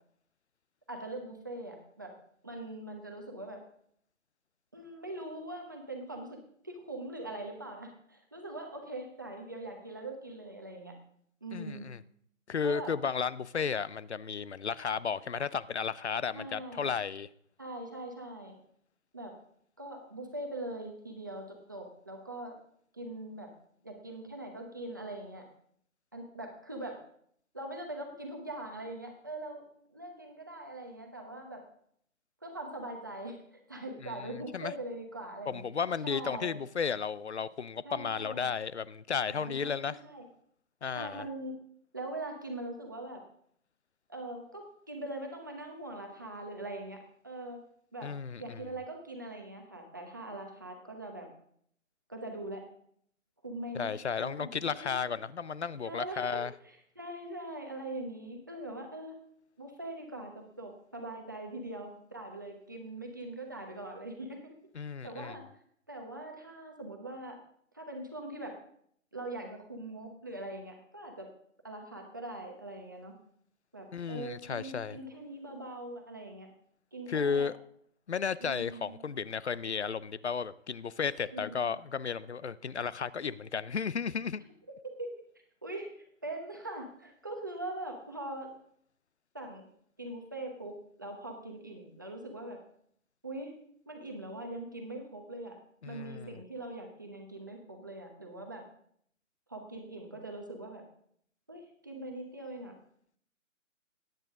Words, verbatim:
อาจจะเลือกบุฟเฟ่ต์อะแบบมันมันจะรู้สึกว่าแบบไม่รู้ว่ามันเป็นความรู้สึกที่คุ้มหรืออะไรหรือเปล่านะรู้สึกว่าโอเคจ่ายเดียวอยากกินแล้วก็กินเลยอะไรอย่างเงี้ยอือืมมอืมคือก็คือบางร้านบุฟเฟ่ต์อ่ะมันจะมีเหมือนราคาบอกใช่ไหมถ้าสั่งเป็นอะลาคาร์ทอ่ะใช่มันจะเท่าไหร่ใช่ใช่ใช่แบบก็บุฟเฟ่ต์ไปเลยทีเดียวจบๆแล้วก็กินแบบอยากกินแค่ไหนก็กินอะไรอย่างเงี้ยอันแบบคือแบบเราไม่จำเป็นต้องกินทุกอย่างอะไรอย่างเงี้ยเออเราเลือกกินก็ได้อะไรอย่างเงี้ยแต่ว่าแบบเพื่อความสบายใจจ่ายอืมจ่ายเป็นบุฟใช่ไหมเฟ่ต์ไปเลยดีกว่าอะไรผมผมอย่างเงี้ยว่ามันใช่ ดีตรงที่บุฟเฟ่ต์อะเราเราคุมงบใช่ประมาณใช่เราได้แบบจ่ายเท่าอ่านี้แล้วนะใช่อ่าใช่มันแล้วเวลากินมันรู้สึกว่าแบบเออก็กินไปเลยไม่ต้องมานั่งห่วงราคาหรืออะไรอย่างเงี้ยเออแบอืบมอยากอืมกินอะไรก็กินอะไรอย่างเงี้ยค่ะแต่ถ้าอาราคาร์ทก็จะแบบก็จะดูแลคุ้มไหมใช่ใช่ต้องต้องคิดราคาก่อนนะต้องมานั่งบวใช่ กราคา ใช่ใช่อะไรอย่างนี้ก็เลยแบบว่าเออบุฟเฟ่ต์ดีกว่าจบจบสบายใจทีเดียวจ่ายไปเลยกินไม่กินก็จ่ายไปก่อนอะไรอย่างเงี้ย อืม แต่ว่าอืมแต่ว่าถ้าสมมติว่าถ้าเป็นช่วงที่แบบเราอยากจะคุมงบหรืออะไรอย่างเงี้ยก็อาจจะอาราคาร์ทก็ได้อะไรอย่างเงี้ยเนาะแบบอืมเออใช่กินใช่กินแค่นี้เบาๆอะไรอย่างเงี้ยกินแค่คือไม่แน่ใจอืมของคุณบิ่มเนี่ยเคยมีอารมณ์นี้ป่ะว่าแบบกินบุฟเฟ่ต์เสร็จแล้วก็ก็มีอารมณ์ที่ว่าเออกินอะลาคาร์ทก็อิ่มเหมือนกัน อุ๊ยเป็นค่ะก็คือว่าแบบพอสั่งกินบุฟเฟ่ต์ปุ๊บแล้วพอกินอิ่มแล้วรู้สึกว่าแบบอุ๊ยมันอิ่มแล้วอะยังกินไม่ครบเลยอะอืมันมีสิ่งที่มเราอยากกินยังกินไม่ครบเลยอะหรือว่าแบบพอกินอิ่มก็จะรู้สึกว่าแบบเฮ้ยกินไปนิดเดียวเองอะ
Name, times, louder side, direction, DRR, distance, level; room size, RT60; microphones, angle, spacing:
voice 1, 0.9-2.1 2.4-3.6 4.7-6.4 6.6-11.0 11.4-11.9 12.6-12.9 16.3-16.9 17.6-18.6 19.1-19.3 19.8-22.5 22.9-23.5 23.8-25.4 26.1-27.0 27.5-29.6 29.9-31.6 32.4-35.6 36.0-36.6 37.8-38.5 39.2-40.2 40.9-41.5 41.9-43.2 44.1-47.6 47.9-48.1 48.4-51.3 52.1-52.6 53.4-55.1 55.8-59.1 59.6-64.5 65.0-65.4 65.9-67.4 67.7-68.5 69.1-71.3 71.6-73.1 73.7-76.5 76.9-77.5 78.4-79.0 81.3-81.7 84.8-85.1 85.6-85.9 86.2-88.5 89.3-89.6 90.0-92.6 93.2-93.5 93.9-95.6 95.8-98.6 99.5-100.8 101.5-102.7, right 1 dB, 15° right, 2 dB, 0.9 m, -42 dB
voice 2, 11.5-12.0 12.5-17.3 34.0-34.1 34.5-34.7 35.5-40.0 40.8-41.2 48.0-48.6 53.7-56.5 64.8-65.3 73.9-75.0 77.1-77.5 78.1-84.4 95.8-96.3, left 6 dB, 55° left, 18 dB, 0.7 m, -34 dB
22.0 x 9.3 x 3.6 m, 0.65 s
hypercardioid pair, 175°, 40 cm